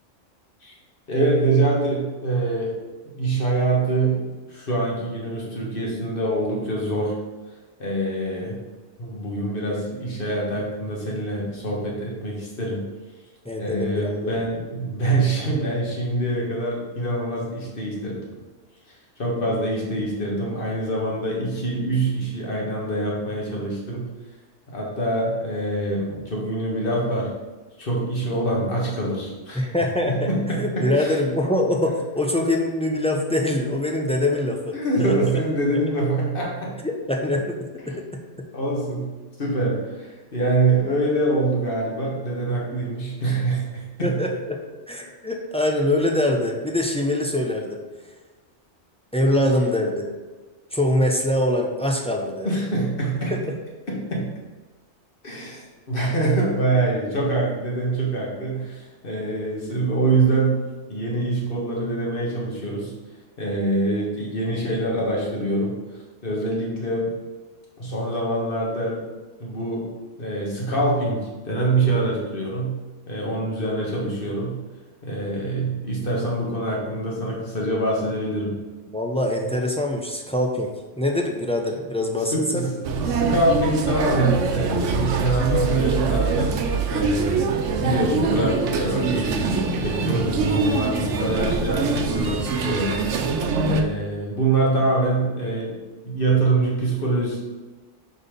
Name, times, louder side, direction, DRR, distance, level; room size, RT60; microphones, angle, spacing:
voice 1, 1.1-2.8 3.0-7.2 7.8-8.6 9.0-12.9 13.6-18.3 19.2-24.0 24.7-27.3 27.8-29.7 30.1-31.2 34.7-36.8 38.5-39.1 39.4-44.2 52.4-53.4 53.9-54.3 55.2-62.9 63.4-65.8 66.2-67.1 67.8-69.0 69.4-69.9 70.2-72.8 73.1-74.6 75.0-78.6 82.3-86.6 86.9-93.0 93.7-97.4, right 2 dB, 50° left, -3 dB, 1.7 m, -25 dB
voice 2, 13.4-14.4 29.5-35.2 36.8-38.5 44.0-44.6 44.9-47.8 49.1-50.1 50.7-52.5 53.3-53.4 78.9-82.7, left 1 dB, 10° left, 1 dB, 0.4 m, -24 dB
sound 1, 82.8-93.8, right 4 dB, 85° right, 1.0 m, -24 dB
5.5 x 4.1 x 5.1 m, 1.2 s
omnidirectional pair, 1.2 m